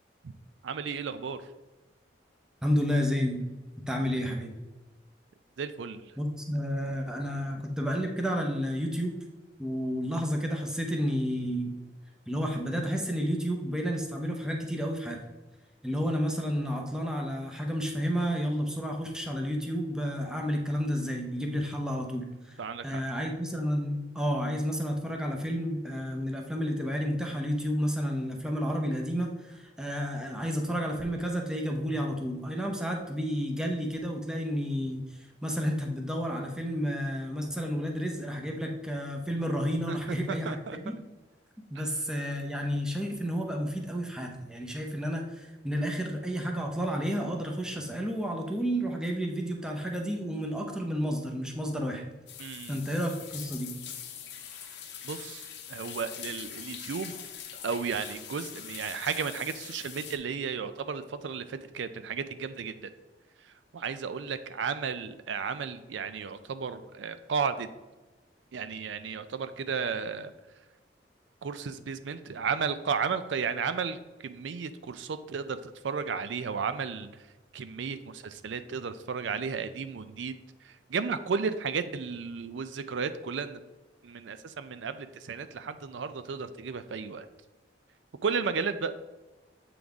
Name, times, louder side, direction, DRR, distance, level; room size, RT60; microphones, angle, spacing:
voice 1, 0.6-1.4 5.6-6.1 22.6-23.0 39.9-40.8 41.8-41.9 52.4-52.8 55.0-57.1 57.6-62.9 63.4-67.7 68.5-70.3 71.4-77.3 77.5-83.6 84.0-87.3 88.2-88.9, right 5 dB, 85° right, 11 dB, 0.4 m, -34 dB
voice 2, 2.6-3.5 3.9-4.5 6.2-9.2 9.6-11.7 12.3-15.2 15.8-22.6 22.8-35.1 35.4-41.0 41.7-52.1 52.7-53.8, equal, 5° right, 1 dB, 0.6 m, -31 dB
sound 1, 52.3-60.2, left 8 dB, 70° left, 0.8 m, -43 dB
7.6 x 3.9 x 3.5 m, 1.1 s
head